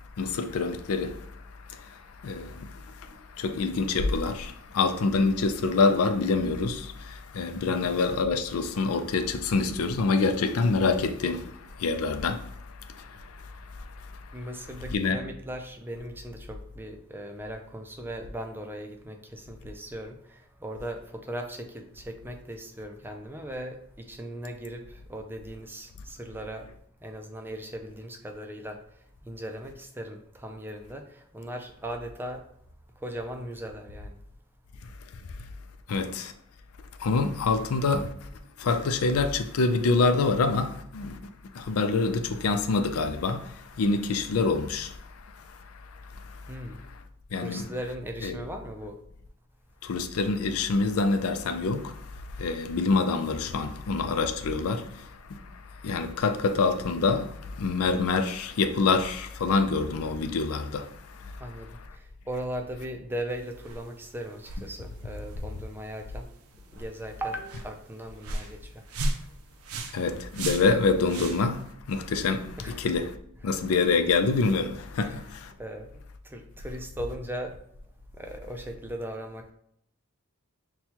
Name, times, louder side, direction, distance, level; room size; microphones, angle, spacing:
voice 1, 0.2-1.3 1.7-14.3 14.9-15.3 35.9-36.3 37.0-38.1 38.6-41.2 41.5-45.6 45.9-46.5 47.3-47.7 48.2-48.4 49.8-61.4 69.9-73.2 73.4-75.5, left 4 dB, 80° left, 0.4 m, -27 dB
voice 2, 7.6-8.0 14.3-26.7 27.0-32.4 33.0-34.2 46.5-46.8 47.4-49.0 61.4-66.3 66.7-68.8 72.6-72.9 73.4-73.5 75.0-75.3 75.6-77.6 78.1-79.5, right 1 dB, 10° right, 0.4 m, -38 dB
sound 1, 63.3-71.7, right 1 dB, 90° right, 0.5 m, -37 dB
6.0 x 2.3 x 2.8 m
head